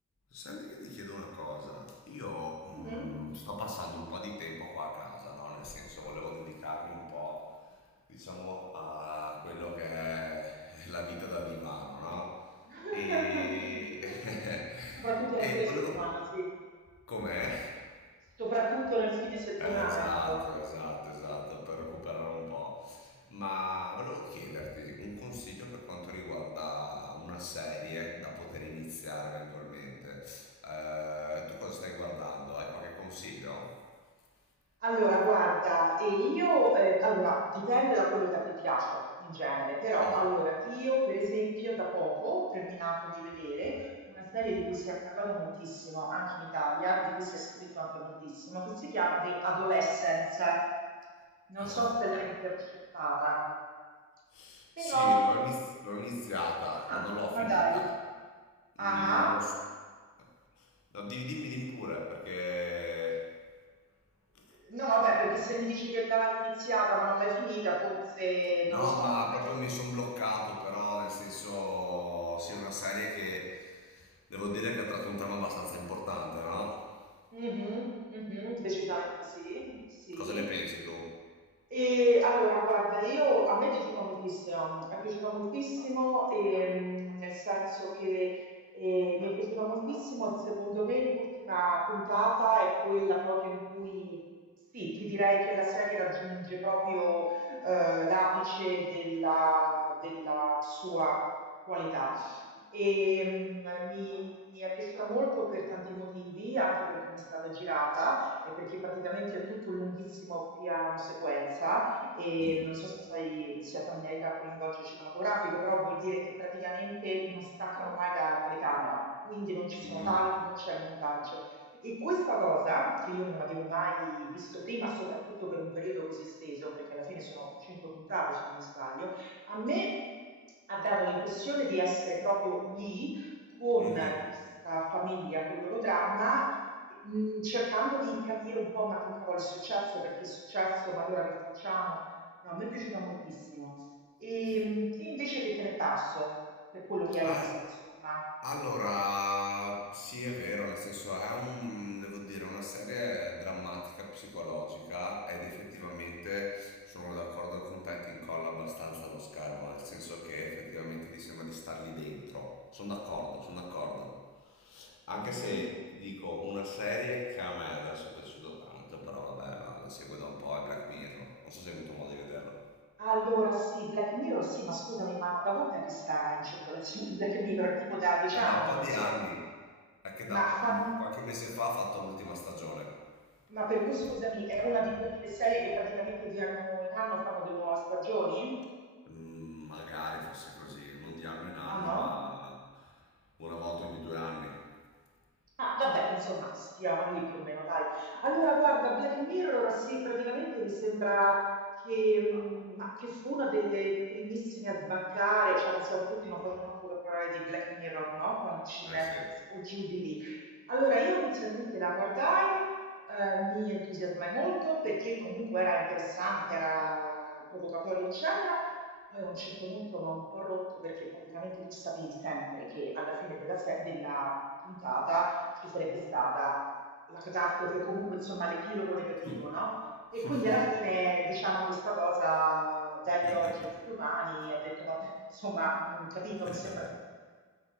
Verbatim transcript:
Senti che ti chiedo una cosa, io Mm. mm, sto passando un po' di tempo qua a casa, no? Nel senso volevo dedicarmi un po', diciamo, a quello che è la vita da divano, no? E, Soprattutto nel e fine settimana, volevo... sì. Com'è? Soprattutto nel fine Eh, settimana, ecco. esatto, esatto, esatto, per recuperare un po'. Ma volevo chiederti un consiglio per quanto riguarda una serie da poter iniziare eventualmente. Eh, tu cosa stai guardando? Hai qualche consiglio? Allora, guarda, e io, eh, allora, dipende da quello che a te piace in genere, però Mm. allora, io per esempio da poco ho terminato di vedere una serie di cui si è parlato moltissimo anche in Italia, di cui si è scritto anche moltissimo, che si chiama The Adolescence. Non so se l'hai intercettata, però... Sì, l'ho iniz- l'ho iniziata, ma non Ah, l'ho ma dai. finita. Mm, non lo Ah, so. No, dimmi, dimmi, dimmi pure, perché... no, vabbè, perché se mi dici che l'avevi iniziata ma non l'hai finita, forse non lo No, so. ma proprio mi sono bloccato, però nel senso, sì, è una serie che devo dire che ha tratto un tema abbastanza importante, no? Mhm, mhm, decisamente sì, Cosa ne sì. pensi tu? E allora, guarda, io, a me è piaciuta moltissimo, è piaciuta moltissimo ehm, nel senso che eh, mi è piaciuta moltissimo e secondo me l'ultima puntata è quella proprio in cui, sì, ti direi che la serie raggiunge proprio eh, l'apice della, della sua qualità. E mm, mi, mi è piaciuta molto per tanti motivi, anche per come è stata girata e perché praticamente è tutto lunghissimo piano sequenza e non so se sei, sia familiarità con il linguaggio cinematografico, però vuol dire che praticamente non staccano mai dalla telecamera, quindi non ci sono Mm. tagli, non c'è montaggio. E questa cosa, che io non avevo mai visto prima, soprattutto per un periodo così esteso, perché alla fine sono cinque puntate se non mi sbaglio, a me ha dato l'impressione di essere proprio lì con Mhm. questa famiglia, col loro dramma, mh, cercando di capire un po' ma che cavolo è successo, perché è successo, ma allora che facciamo? No, a me è piaciuta moltissimo. E mh, te invece che te ne è parso per quello che hai visto, Eh, insomma? allora, sì, è vero, nel senso è un, devo dire, una serie drammatica, psicologica ed effettivamente sono d'accordo con te che incolla abbastanza lo schermo, nel senso che effettivamente ti sembra di starli dentro. Sono d'accordo, sono d'accordo. Anche Mhm. se dico una serie che a me adesso è piaciuta tanto, però vabbè, la, la seguo da un po', è Black Mirror. Non so se hai avuto modo di vederlo. Allora sì, Black Mirror, sì, ma scusami, ma da quant'è che sta in circolazione Black Mirror? Tipo da dieci Eh, da un anni, po' non di so. anni, è che Ma da mm, fa, qualche mese fa ha fatto l'ultima stagione. Ma per cui scusami, è una di quelle serie che praticamente di anno in anno fanno delle nuove stagioni? Mm, magari fosse così, non di anno in Ah anno, no? ma una volta ogni due anni. Ah, vabbè, insomma, stiamo lì più o meno, dai. Allora, guarda, Black Mirror, sì, praticamente mi sembra che, mm, ma che fu una delle primissime a sbancare, cioè nel senso, tutti non facevano ancora parlare di Black Mirror, no? Quando uscì Eh sì. Netflix o giù di lì. Allora, io inizialmente la guardai, eh, mi entusiasmai molto perché comunque era interessante, era provocatorio, eccetera. Poi a un certo punto mi ha un po' rotto perché praticamente tu sapevi sempre che alla fine della, se- della puntata ci sarebbe stata la catastrofe, comunque insomma l'epilogo negativo, no? E quindi alla fine, diciamo, questa cosa dai oggi ai più umani e ho detto, vabbè, insomma, mh, capito, mi sembra.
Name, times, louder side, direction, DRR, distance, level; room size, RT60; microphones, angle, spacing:
voice 1, 0.3-7.6 8.1-12.5 12.9-15.1 15.4-16.0 17.1-17.8 19.6-33.8 40.0-40.2 51.6-52.3 54.3-55.6 55.8-57.9 58.8-59.5 60.6-63.3 64.3-64.4 68.7-77.1 80.2-81.1 112.4-112.6 119.8-120.1 133.8-134.1 147.2-147.5 148.4-164.2 164.5-172.6 178.3-179.4 180.0-183.0 189.1-192.9 193.4-194.6 208.8-209.3 229.2-229.4 230.2-230.7 233.2-233.5 236.4-236.8, left 2 dB, 65° left, 1 dB, 0.5 m, -38 dB
voice 2, 2.7-3.1 12.7-13.7 14.0-14.1 15.0-15.7 15.9-16.5 18.4-20.4 34.8-50.7 51.5-52.5 52.9-53.5 54.8-55.4 56.9-57.0 57.3-57.8 58.8-59.4 64.7-69.4 77.3-79.8 80.1-80.4 81.7-88.4 88.7-94.2 94.7-101.2 101.7-102.4 102.7-121.3 121.8-130.0 130.7-133.3 133.6-134.2 134.6-136.5 137.0-142.0 142.4-143.7 144.2-146.3 146.7-147.5 148.0-148.3 165.4-165.6 173.0-178.7 179.0-179.1 180.3-180.9 183.5-188.6 191.6-192.2 195.6-201.4 201.8-209.1 209.5-210.4 210.7-212.7 213.1-218.7 219.1-226.6 227.1-229.7 230.1-233.5 233.9-236.9, right 1 dB, 40° right, -3 dB, 0.6 m, -32 dB
4.1 x 3.7 x 2.6 m, 1.5 s
head